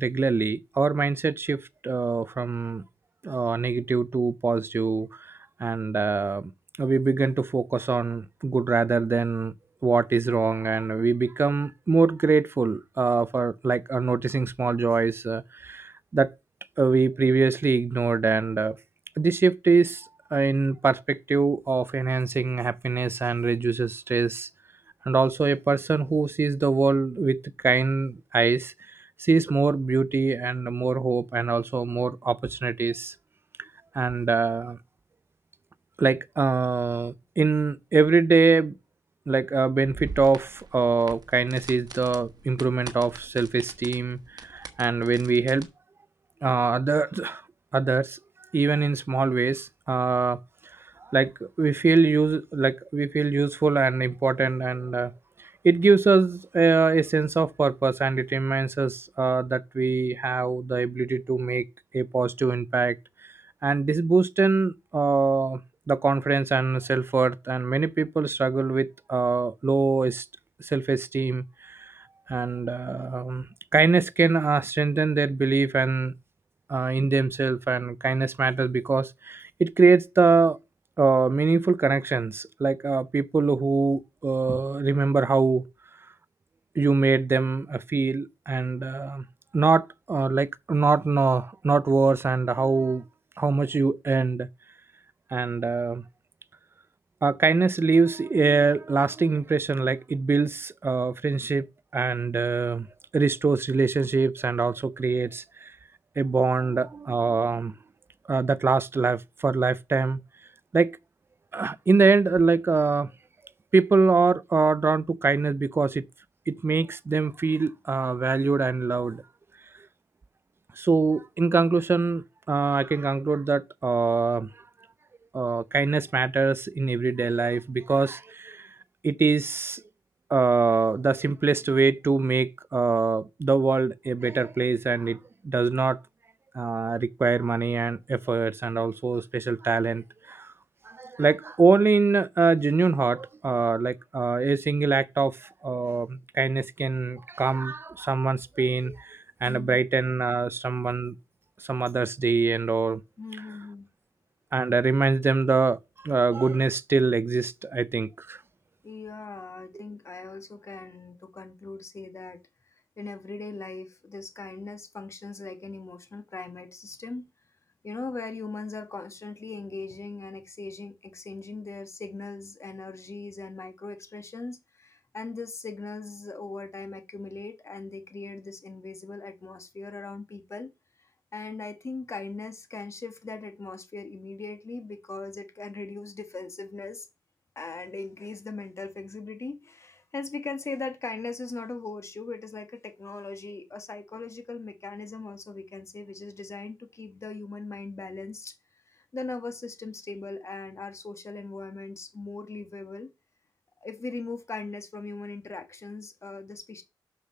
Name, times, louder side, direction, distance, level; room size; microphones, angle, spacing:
voice 1, 0.0-2.8 3.2-6.5 6.8-9.5 9.8-16.3 16.8-18.8 19.2-24.5 25.0-33.1 33.6-33.7 33.9-34.8 36.0-38.7 39.3-45.7 46.4-47.4 47.7-48.2 48.5-50.4 51.1-55.1 55.4-61.6 61.9-63.0 63.2-63.3 63.6-65.6 65.9-70.3 70.6-76.1 76.7-80.6 81.0-85.6 86.8-89.3 89.5-93.0 93.4-94.5 95.3-96.0 97.2-102.9 103.1-105.7 106.2-107.8 108.3-110.2 110.7-111.0 111.5-113.1 113.7-116.1 116.5-119.2 120.8-124.5 125.3-128.7 129.0-129.8 130.3-135.2 135.4-136.0 136.5-140.5 140.9-151.2 151.6-153.0 154.5-158.4, right 4 dB, 25° right, 0.4 m, -24 dB
sound 1, 39.8-45.6, right 5 dB, 50° right, 1.2 m, -42 dB
voice 2, 149.5-149.8 153.2-153.9 158.8-162.4 163.0-167.3 167.8-180.7 181.0-187.1 187.6-198.5 198.9-203.1 203.8-206.8, left 3 dB, 35° left, 1.4 m, -39 dB
6.9 x 5.7 x 6.4 m
wide cardioid pair, 155°, 9 cm